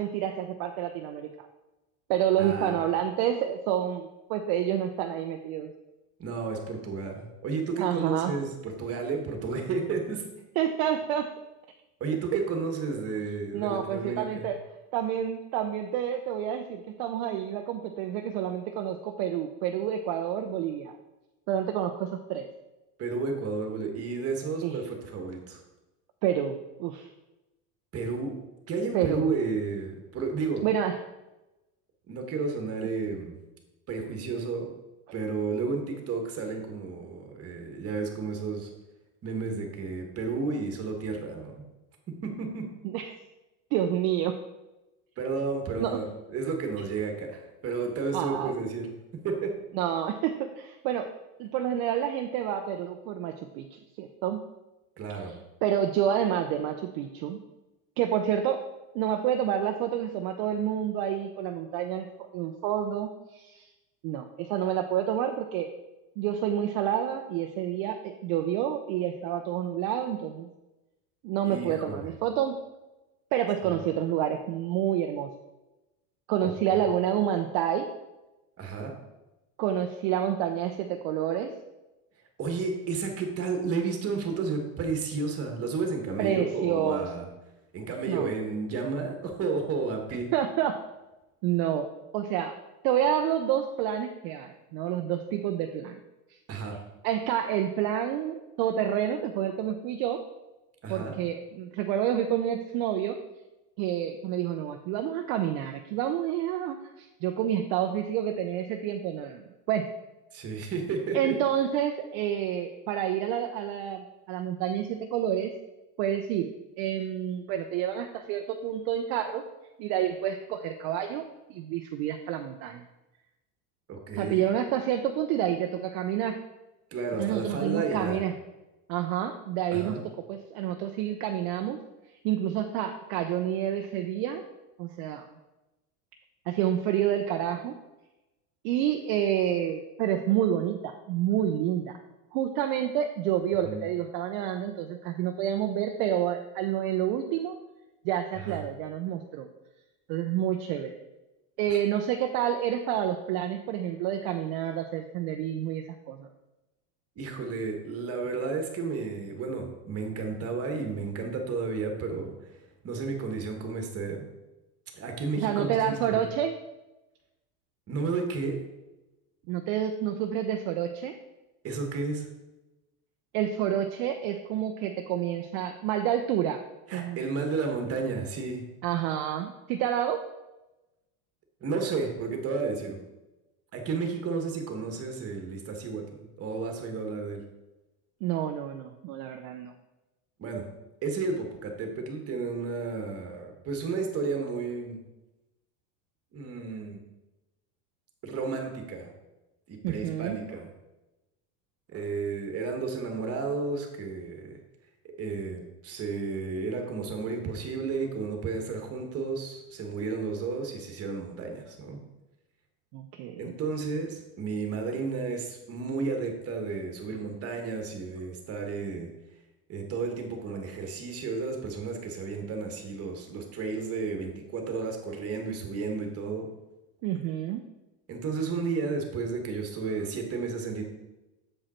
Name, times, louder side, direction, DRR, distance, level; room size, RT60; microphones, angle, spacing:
voice 1, 0.0-1.5 2.1-5.7 7.8-8.3 10.6-11.3 13.5-14.6 14.9-21.0 21.5-22.5 24.6-24.8 26.2-27.1 28.9-29.3 30.6-31.0 42.9-43.1 43.7-44.3 45.8-46.0 48.1-48.5 49.8-51.1 51.4-54.4 55.6-57.4 58.0-58.6 58.9-62.1 62.3-63.7 64.0-65.7 66.2-70.5 71.2-72.6 73.3-75.3 76.3-77.9 79.6-81.5 86.2-87.1 88.1-88.3 90.3-90.8 91.4-91.9 92.1-92.6 92.8-96.0 97.0-100.2 100.9-103.1 103.8-109.9 111.1-115.5 116.0-116.5 116.8-119.4 119.8-121.2 121.5-122.8 124.2-126.4 127.2-128.3 128.9-129.9 130.3-131.8 132.2-134.4 134.8-135.3 136.5-137.8 138.6-142.0 142.3-147.6 148.0-149.5 150.1-151.0 151.6-156.3 165.4-166.5 169.5-171.1 173.3-176.6 176.9-177.2 178.8-180.2 188.2-189.7 199.8-200.4 212.9-213.5 227.0-227.6, right 10 dB, 55° right, 5 dB, 0.7 m, -28 dB
voice 2, 2.4-2.8 6.2-10.3 12.0-14.5 23.0-25.6 27.9-28.3 28.7-30.6 32.1-33.4 33.9-34.7 35.1-38.7 39.2-41.6 42.1-42.7 45.2-48.9 49.2-49.5 55.0-55.3 71.4-72.1 73.6-73.7 76.4-76.8 78.6-78.9 82.4-87.3 87.7-90.3 96.5-96.8 100.8-101.2 110.3-111.3 123.9-124.5 126.9-128.2 129.7-130.1 143.6-143.8 148.3-148.6 151.7-151.8 157.2-162.6 162.8-164.3 164.9-166.3 167.9-168.6 171.6-172.3 176.9-178.6 181.6-183.0 183.7-187.4 190.4-190.7 191.0-195.0 196.3-197.0 198.2-199.1 199.7-200.7 201.9-204.6 205.0-212.0 213.4-219.1 219.7-226.5 228.1-230.8, right 4 dB, 35° right, 3 dB, 1.5 m, -32 dB
7.4 x 5.0 x 4.3 m, 1.0 s
supercardioid pair, 130°, 44 cm